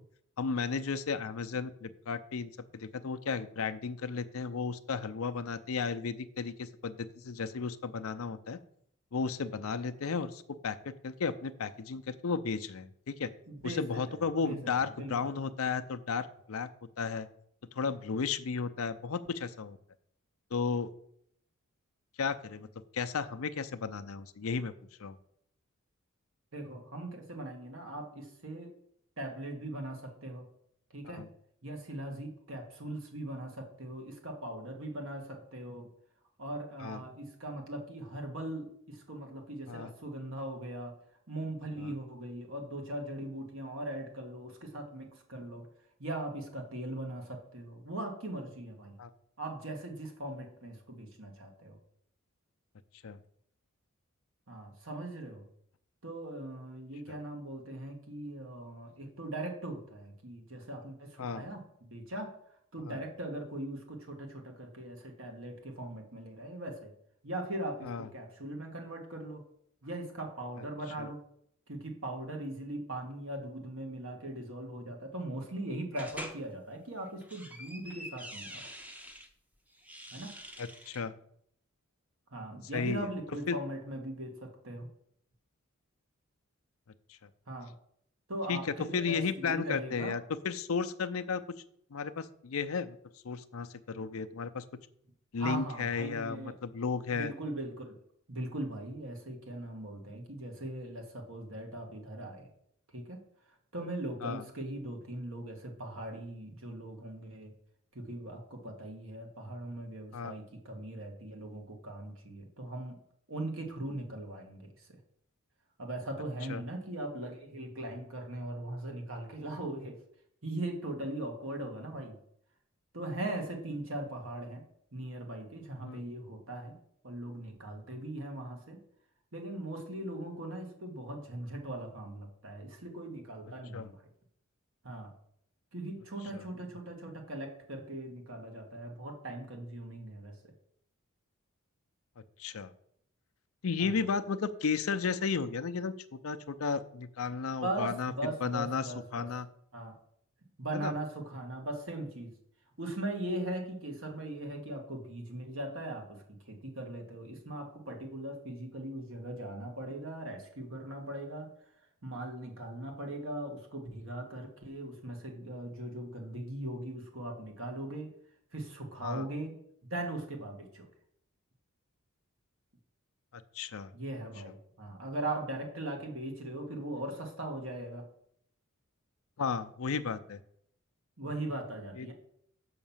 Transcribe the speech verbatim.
हम मैंने जो ऐसे अमेज़न, फ्लिपकार्ट पे इन सब पे देखा तो वो क्या है ब्रांडिंग कर लेते हैं, वो उसका हलवा बनाते हैं आयुर्वेदिक तरीके से पद्धति से जैसे भी उसका बनाना होता है, वो उसे बना लेते हैं और उसको पैकेट करके अपने पैकेजिंग करके वो बेच रहे हैं, ठीक है? उसे बेच देते बहुतों का हैं, वो बेच देते हैं, डार्क ब्राउन बिल्कुल। होता है, तो डार्क ब्लैक होता है, तो थोड़ा ब्लूइश भी होता है, बहुत कुछ ऐसा होता है। तो क्या करें मतलब कैसा हमें कैसे बनाना है उसे? यही मैं पूछ रहा हूँ। देखो हम कैसे बनाएंगे ना, आप इससे टैबलेट भी बना सकते हो, ठीक है, हाँ, या शिलाजीत कैप्सूल्स भी बना सकते हो, इसका पाउडर भी बना सकते हो। और हाँ, अ, इसका मतलब कि हर्बल, इसको मतलब कि जैसे हाँ, अश्वगंधा हो गया, मूंगफली हाँ, हो गई, और दो चार जड़ी बूटियां और ऐड कर लो, उसके साथ मिक्स कर लो। या आप इसका तेल बना सकते हो, वो आपकी मर्जी है भाई। हाँ। आप जैसे जिस फॉर्मेट में इसको बेचना चाहते हो। अच्छा, हाँ समझ रहे हो। तो अ, ये क्या अच्छा। नाम बोलते हैं कि अ, एक तो डायरेक्ट होता है कि जैसे आपने हाँ, सुखाया, बेचा, तो हाँ, डायरेक्ट अगर कोई उसको छोटा छोटा करके ऐसे टैबलेट के फॉर्मेट में ले रहा है वैसे। या फिर आप इसको हाँ। कैप्सूल में कन्वर्ट कर लो, या इसका पाउडर बना अच्छा, लो, क्योंकि पाउडर इजीली पानी या दूध में मिला के डिजोल्व हो जाता है, तो मोस्टली यही प्रेफर किया जाता है कि आप इसको दूध के साथ मिलाओ, है ना। अच्छा। हाँ या फिर सही आप है तो लिक्विड फिर। फॉर्मेट में भी बेच सकते हो। अच्छा, हाँ तो ठीक है तो आपके लिए फिर यही बेस्ट यही प्लान करते हैं रहेगा। यार। तो फिर सोर्स करने का कुछ तुम्हारे पास ये है मतलब सोर्स कहाँ से करोगे? तुम्हारे पास कुछ हाँ लिंक हाँ है भाई, या मैं मतलब लोग हैं? बिल्कुल बिल्कुल बिल्कुल भाई, ऐसे क्या नाम बोलते हैं कि जैसे लेट्स सपोज दैट आप इधर आए, ठीक है, तो मैं हाँ, लोकल्स के ही दो तीन लोग ऐसे पहाड़ी जो लोग होंगे, क्योंकि आपको पता ही है पहाड़ों में हाँ, व्यवसाय की कमी रहती है, लोगों को काम चाहिए, तो हम उनके थ्रू निकलवाएंगे इसे। अब ऐसा तो है अच्छा, नहीं ना कि आप लगे हिल क्लाइंब करने और वहां से निकाल के लाओगे, ये टोटली ऑकवर्ड होगा ना भाई। तो है ऐसे तीन चार पहाड़ हैं नियर बाई के जहाँ पे हम्म, ये होता है, और लोग निकालते भी हैं वहां से। लेकिन मोस्टली लोगों को ना इस पे बहुत झंझट वाला काम लगता है, इसलिए कोई निकालता नहीं अच्छा, है भाई। हाँ, क्योंकि छोटा अच्छा, छोटा छोटा छोटा कलेक्ट करके निकाला जाता है, बहुत टाइम कंज्यूमिंग है वैसे। अच्छा। तो ये भी हाँ बात मतलब केसर जैसा ही हो गया ना कि एकदम छोटा छोटा निकालना, बस उगाना, फिर बस बस बनाना, बस बस। सुखाना, हाँ, है ना? बनाना सुखाना बस सेम चीज। उसमें ये है कि केसर में ये है कि आपको बीज मिल जाता है, आप उसकी खेती कर लेते हो। इसमें आपको पर्टिकुलर फिजिकली उस जगह जाना पड़ेगा, रेस्क्यू करना पड़ेगा, माल निकालना पड़ेगा, उसको भिगा करके उसमें से अ, जो जो गंदगी होगी उसको आप निकालोगे, फिर हाँ, सुखाओगे, देन उसके बाद बेचोगे। अच्छा, ये है भाई। अच्छा। हाँ, अगर आप डायरेक्ट लाके बेच रहे हो फिर वो और सस्ता हो जाएगा। हाँ, वही बात है। वही बात आ जाती ये है।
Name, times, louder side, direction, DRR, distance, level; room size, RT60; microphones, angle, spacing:
voice 1, 0.4-2.5 2.8-8.6 9.1-13.3 13.6-16.7 17.0-17.3 17.7-19.8 20.5-20.9 22.2-22.7 22.9-24.7 25.0-25.2 31.0-31.3 36.8-37.0 39.7-39.9 41.8-41.9 49.0-49.1 53.0-53.2 57.1-57.2 61.2-61.4 62.9-63.0 67.8-68.1 71.0-71.1 80.6-81.1 82.7-83.1 83.5-83.6 88.5-91.4 91.9-93.0 93.2-94.6 95.3-97.3 104.2-104.4 110.1-110.4 116.5-116.6 125.8-126.0 133.7-133.9 136.3-136.5 142.4-142.7 143.6-149.5 150.7-150.9 169.0-169.3 173.3-173.9 179.4-180.4 181.9-182.1, left 5 dB, 75° left, 11 dB, 0.5 m, -34 dB
voice 2, 13.5-14.0 14.4-14.6 15.0-15.2 26.5-28.7 29.2-30.4 30.9-31.2 31.6-35.9 36.4-40.9 41.3-45.7 46.0-48.9 49.4-51.8 54.5-55.4 56.0-62.3 62.7-66.9 67.2-69.4 69.8-71.2 71.7-78.7 80.1-80.3 82.3-84.9 87.5-87.7 88.3-90.2 95.4-96.5 97.1-98.0 98.3-102.5 102.9-103.2 103.7-107.5 107.9-113.0 113.3-114.7 115.8-120.0 120.4-122.2 122.9-124.6 124.9-126.8 127.0-128.8 129.3-134.0 134.8-135.1 135.7-140.5 143.8-143.9 147.6-149.3 149.7-150.0 150.6-152.3 152.8-156.2 156.5-161.5 162.0-168.1 168.5-169.5 169.9-170.9 173.9-178.1 181.2-182.1, right 1 dB, 65° right, 3 dB, 1.7 m, -40 dB
sound 1, 76.0-76.4 77.1-79.3 79.7-81.0, equal, 5° right, 0.7 m, -46 dB
6.4 x 5.9 x 7.2 m, 0.70 s
head